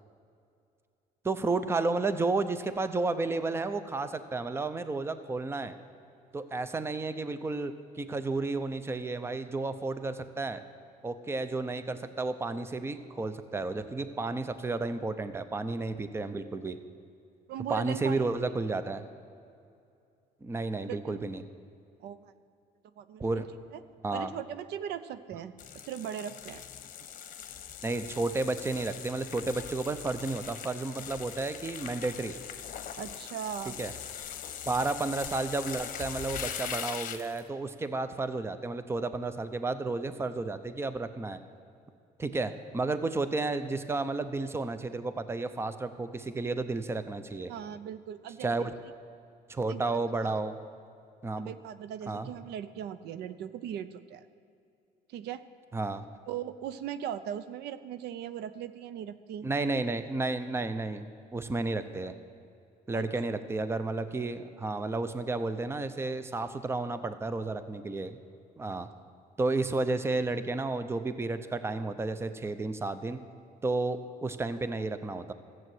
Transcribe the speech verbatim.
तो फ्रूट खा लो, मतलब जो जिसके पास जो अवेलेबल है वो खा सकता है, मतलब हमें रोज़ा खोलना है। तो ऐसा नहीं है कि बिल्कुल कि खजूरी होनी चाहिए, भाई जो अफोर्ड कर सकता है ओके है, जो नहीं कर सकता वो पानी से भी खोल सकता है रोज़ा, क्योंकि पानी सबसे ज़्यादा इंपॉर्टेंट है। पानी नहीं पीते हम बिल्कुल भी, तो पानी से भी रोज़ा खुल जाता है। नहीं नहीं बिल्कुल भी नहीं। ओ भाई, तो बहुत पूरे मुश्किल है। और ये हाँ छोटे बच्चे भी रख सकते हैं, सिर्फ बड़े रखते हैं? नहीं, छोटे बच्चे नहीं रखते, मतलब छोटे बच्चे के ऊपर फ़र्ज नहीं होता। फ़र्ज मतलब होता है कि मैंडेटरी, अच्छा। ठीक है। बारह पंद्रह साल जब लगता है, मतलब वो बच्चा बड़ा हो गया है, तो उसके बाद फ़र्ज़ हो जाते हैं, मतलब चौदह पंद्रह साल के बाद रोज़े फ़र्ज़ हो जाते हैं कि अब रखना है, ठीक है। मगर कुछ होते हैं जिसका मतलब दिल से होना चाहिए, तेरे को पता ही है, फास्ट रखो किसी के लिए तो दिल से रखना चाहिए, हाँ बिल्कुल। अब चाहे जैसे वो कि एक छोटा बात हो बता, बड़ा हो। हाँ अब एक बात बता, जैसे कि हम हाँ लड़कियां होती है, लड़कियों को पीरियड्स होते हैं, ठीक है? तो हाँ। उसमें क्या होता है, उसमें भी रखने चाहिए? वो रख लेती है, नहीं रखती? नहीं नहीं नहीं नहीं नहीं नहीं, उसमें नहीं रखते हैं, लड़कियां नहीं रखती। अगर मतलब कि हाँ, मतलब उसमें क्या बोलते हैं ना, जैसे साफ़ सुथरा होना पड़ता है रोज़ा रखने के लिए। हाँ, तो इस वजह से लड़कियां ना, वो जो भी पीरियड्स का टाइम होता है, जैसे छः दिन सात दिन, तो उस टाइम पे नहीं रखना होता।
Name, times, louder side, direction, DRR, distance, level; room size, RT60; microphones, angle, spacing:
voice 1, 1.2-5.7 6.3-10.6 11.0-16.8 17.7-19.1 20.4-21.4 23.2-23.5 24.0-24.3 27.8-32.4 33.8-33.9 34.7-41.4 42.2-47.5 48.4-48.7 49.5-50.6 51.2-51.5 52.1-52.3 55.7-56.0 59.4-62.1 62.9-68.2 68.6-68.9 69.4-73.2 73.6-75.3, right 3 dB, 15° right, 11 dB, 0.6 m, -32 dB
voice 2, 17.5-18.3 20.8-21.2 22.0-22.3 23.0-23.5 23.7-23.8 24.1-25.5 25.8-26.6 33.0-33.8 47.5-48.7 49.7-50.4 51.4-54.3 55.1-55.4 56.3-59.5 62.9-63.1 68.7-68.8, right 9 dB, 75° right, 13 dB, 0.6 m, -39 dB
Brake Gravel High Speed OS, 25.6-37.4, left 9 dB, 50° left, 0.9 m, -41 dB
14.0 x 7.6 x 7.7 m, 2.5 s
cardioid pair, 110°, 17 cm